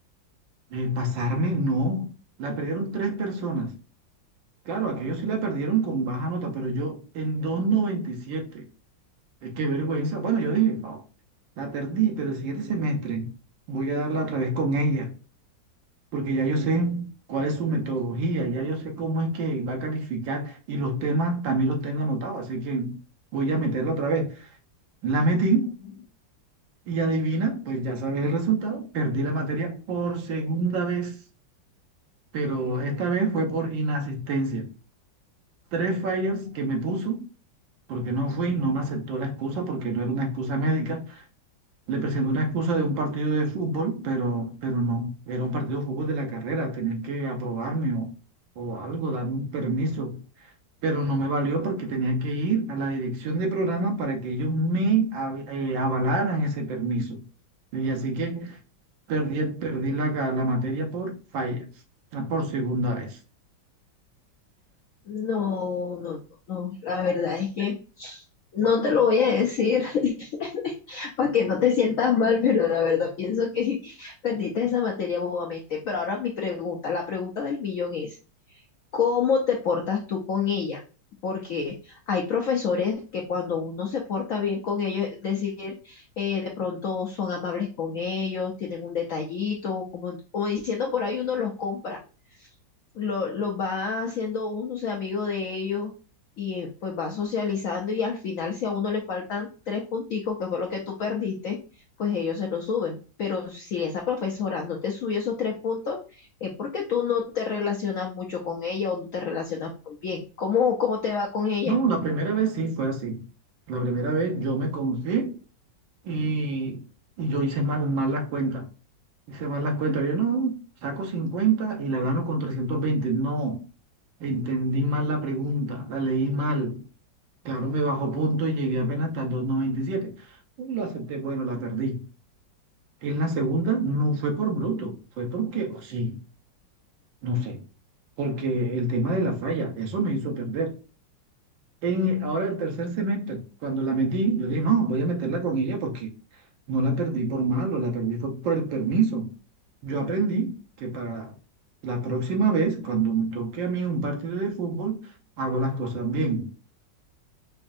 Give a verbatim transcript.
Eh, pasarme, no, la perdieron tres personas. Claro, aquellos sí la perdieron con baja nota, pero yo en dos noventa y siete. Es que vergüenza. Bueno, yo dije, "No, la perdí, pero el siguiente semestre voy a darla otra vez con ella, porque ya yo sé cuál es su metodología, ya yo sé cómo es que va a calificar y los temas también los tengo anotados, así que voy a meterla otra vez. La metí y adivina, pues ya sabes el resultado, perdí la materia por segunda vez, pero esta vez fue por inasistencia. Tres fallas que me puso, porque no fui, no me aceptó la excusa, porque no era una excusa médica. Le presenté una excusa de un partido de fútbol, pero, pero no, era un partido de fútbol de la carrera, tenía que aprobarme o, o algo, darme un permiso. Pero no me valió porque tenía que ir a la dirección de programa para que ellos me av- eh, avalaran ese permiso. Y así que perdí, el- perdí la, ca- la materia por fallas, ah, por segunda vez. No, no, no, la verdad es que no te lo voy a decir para que no te sientas mal, pero la verdad pienso que perdiste esa materia bobamente. Pero ahora mi pregunta, la pregunta del millón es, ¿cómo te portas tú con ella? Porque hay profesores que cuando uno se porta bien con ellos, es decir, eh, de pronto son amables con ellos, tienen un detallito, como, como diciendo por ahí uno los compra, lo, los va haciendo uno se amigo de ellos y eh, pues va socializando y al final si a uno le faltan tres punticos, que fue lo que tú perdiste, pues ellos se lo suben. Pero si esa profesora no te subió esos tres puntos, es porque tú no te relacionas mucho con ella o no te relacionas muy bien. ¿Cómo, cómo te va con ella? No, la primera vez sí fue así. La primera vez yo me confié y, y yo hice mal, mal las cuentas. Hice mal las cuentas. Yo no, saco cincuenta y la gano con trescientos veinte. No, entendí mal la pregunta, la leí mal. Claro, me bajó punto y llegué apenas hasta dos noventa y siete. Lo acepté, bueno, la perdí. En la segunda no fue por bruto, fue porque, o sí, no sé, porque el tema de la falla, eso me hizo perder. En, ahora el tercer semestre, cuando la metí, yo dije, no, voy a meterla con ella porque no la perdí por malo, la perdí fue por el permiso. Yo aprendí que para la próxima vez, cuando me toque a mí un partido de fútbol, hago las cosas bien.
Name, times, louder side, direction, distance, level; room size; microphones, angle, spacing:
voice 1, 0.7-2.1 2.4-3.7 4.7-8.6 9.4-11.0 11.6-13.3 13.7-15.1 16.1-23.0 23.3-24.5 25.0-25.7 26.9-31.2 32.3-34.7 35.7-37.2 37.9-41.2 41.9-48.1 48.6-50.2 50.8-57.2 57.7-58.6 59.1-61.7 62.1-63.2 111.6-113.2 113.7-115.3 116.0-116.8 117.2-118.7 119.3-123.6 124.2-126.8 127.4-130.3 130.6-132.0 133.0-136.2 137.2-137.6 138.2-140.7 141.8-146.1 146.7-149.3 149.8-151.3 151.8-155.0 155.4-156.5, right 2 dB, 75° right, 1.6 m, -26 dB
voice 2, 65.1-66.2 66.5-68.2 68.5-78.2 78.9-80.8 81.2-92.0 92.4-92.5 93.0-95.9 96.4-101.6 102.0-111.8, left 6 dB, 75° left, 0.7 m, -27 dB
5.2 x 2.4 x 2.6 m
omnidirectional pair, 2.1 m